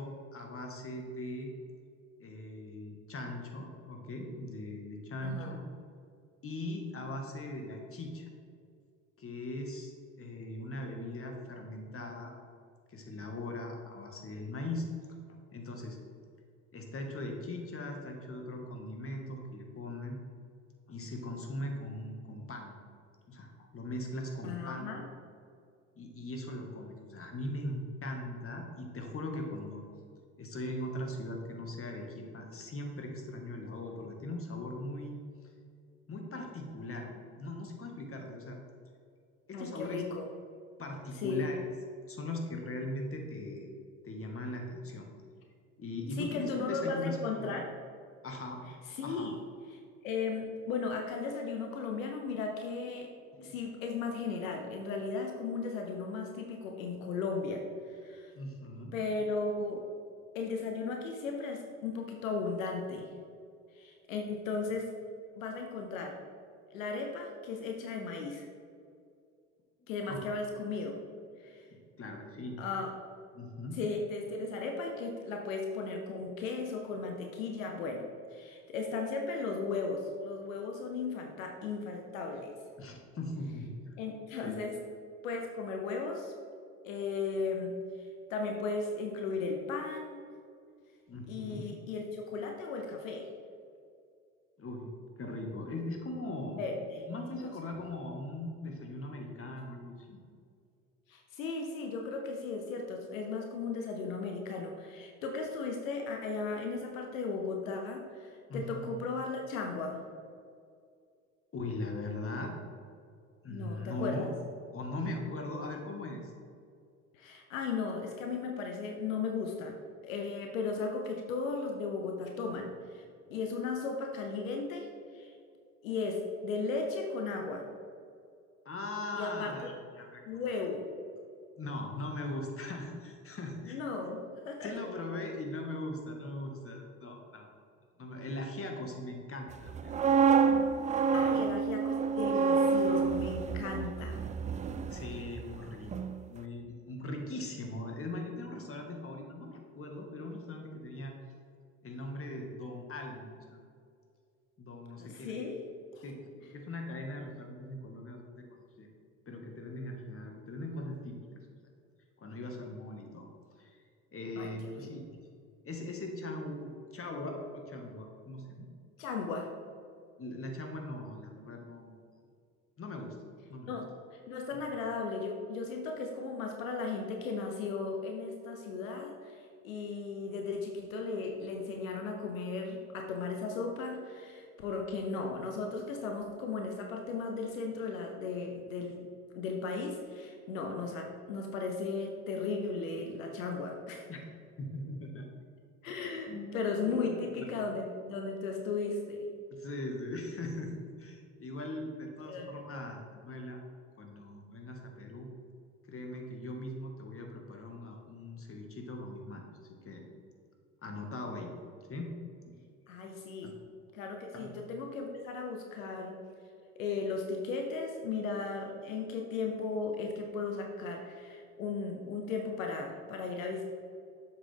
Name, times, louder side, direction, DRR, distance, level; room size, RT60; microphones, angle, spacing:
voice 1, 0.0-1.5 2.2-5.6 6.4-8.3 9.2-12.4 12.9-14.9 15.5-16.0 16.7-20.2 20.9-22.8 23.3-24.8 25.9-29.8 30.4-35.2 36.1-38.6 39.5-40.0 40.8-41.6 42.1-43.7 44.0-45.1 45.8-47.5 48.2-48.6 49.0-49.3 53.3-53.5 58.3-58.9 70.1-70.2 71.7-72.6 73.3-73.8 82.8-83.7 84.4-84.6 91.1-91.6 94.6-96.7 97.1-100.2 108.5-108.9 111.5-112.5 113.4-114.3 114.7-116.3 128.6-129.7 130.0-130.2 131.6-133.8 134.6-137.5 138.0-140.1 141.1-141.5 144.9-151.1 151.8-153.6 154.6-155.4 156.0-158.9 159.3-161.2 162.2-163.3 163.6-163.8 164.1-165.1 165.6-168.7 170.2-171.9 172.8-173.2 173.5-173.7 194.1-194.2 194.6-195.3 196.3-197.5 199.5-203.6 204.0-205.3 205.9-210.0 210.8-211.5 211.9-212.1 212.5-212.6 213.4-213.5 214.3-214.5, left 1 dB, 35° left, 2 dB, 1.6 m, -40 dB
voice 2, 5.2-5.5 24.4-25.0 39.5-40.3 41.1-41.5 46.2-47.6 48.9-49.4 49.7-53.1 53.4-57.6 57.9-58.3 58.9-59.8 60.3-63.1 63.7-64.9 65.4-66.2 66.7-68.5 69.9-71.0 71.4-71.6 72.6-72.9 73.7-78.0 78.3-82.5 84.0-84.7 85.2-86.3 86.8-90.2 91.3-93.3 96.6-97.0 97.4-97.5 101.1-110.0 113.5-114.3 117.1-119.8 120.0-123.0 123.3-124.9 125.1-125.4 125.8-127.7 129.2-129.7 130.3-130.9 133.7-134.7 141.1-144.2 155.0-155.6 156.0-156.1 164.4-164.9 169.0-169.5 173.7-189.1 189.4-194.1 195.8-199.3 202.2-202.5 212.9-213.5 213.9-216.2 216.8-223.6, left 4 dB, 85° left, 2 dB, 0.8 m, -36 dB
sound 1, 139.7-145.6 145.9-146.1, right 5 dB, 20° right, 0.3 m, -28 dB
7.5 x 6.0 x 3.4 m, 2.3 s
hypercardioid pair, 60°, 39 cm